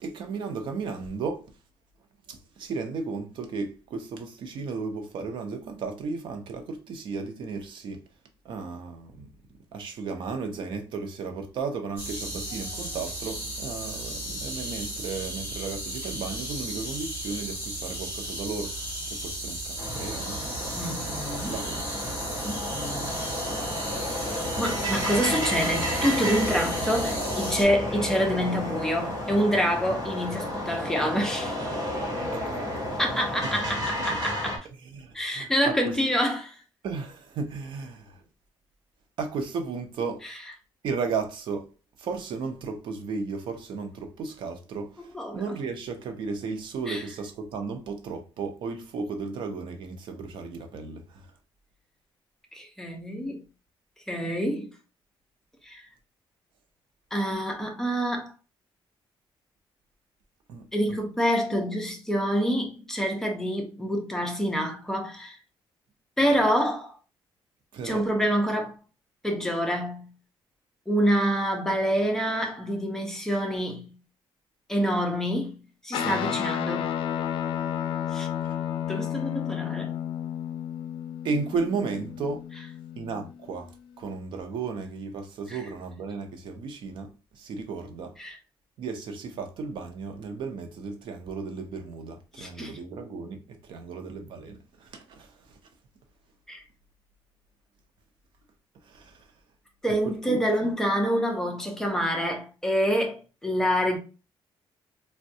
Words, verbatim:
e camminando camminando si rende conto che questo posticino dove può fare pranzo e quant'altro gli fa anche la cortesia di tenersi uh, asciugamano e zainetto che si era portato con anche ciabattine e quant'altro uh, mentre, mentre il ragazzo si fa il bagno, con l'unica condizione di acquistare qualcosa da loro, che può essere un caffè, no? Ma, ma cosa succede? Tutto d'un tratto il, ce- il cielo diventa buio e un drago inizia a sputare fiamme. No, no, continua. A questo punto il ragazzo, forse non troppo sveglio, forse non troppo scaltro, Oh, non povero. riesce a capire se è il sole che sta scottando un po' troppo o il fuoco del dragone che inizia a bruciargli la pelle. Ok, ok. Ah, ah, ah. Ricoperto di ustioni, cerca di buttarsi in acqua, però c'è un Però, problema ancora peggiore. Una balena di dimensioni enormi si sta avvicinando. Dove sta andando a parare? e in quel momento, in acqua, con un dragone che gli passa sopra, una balena che si avvicina, si ricorda di essersi fatto il bagno nel bel mezzo del triangolo delle Bermuda, triangolo dei dragoni e triangolo delle balene. A quel Sente da punto, lontano una voce chiamare e la, re-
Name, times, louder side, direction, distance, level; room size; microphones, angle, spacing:
voice 1, 0.0-1.4 2.3-8.0 8.4-9.3 9.7-22.2 32.3-32.7 33.8-34.0 34.9-36.0 36.8-38.2 39.2-40.2 40.8-41.7 42.0-51.3 60.5-61.0 67.7-68.1 76.0-76.4 78.4-78.5 81.2-82.4 83.0-83.7 84.0-88.2 88.8-95.6 98.8-99.2 100.0-100.7, right 4 dB, 60° right, 0.6 m, -35 dB
sound 1, 12.0-27.6, right 1 dB, 20° right, 1.7 m, -35 dB
sound 2, 19.8-34.6, equal, 35° right, 1.3 m, -31 dB
voice 2, 20.7-21.5 22.4-23.1 24.6-31.6 33.0-34.7 35.1-36.6 45.1-45.5 46.9-47.0 52.5-53.4 54.1-54.7 55.6-55.9 57.1-58.3 60.7-65.4 66.2-67.0 67.8-68.8 69.2-70.1 70.9-74.0 74.7-75.5 75.8-76.9 78.1-78.3 78.9-79.9 85.5-85.6 88.2-88.4 92.4-92.8 96.5-96.6 99.8-104.0, equal, 5° left, 0.5 m, -27 dB
Guitar, 75.9-83.6, left 10 dB, 70° left, 0.4 m, -32 dB
3.4 x 2.2 x 2.7 m
cardioid pair, 165°, 9 cm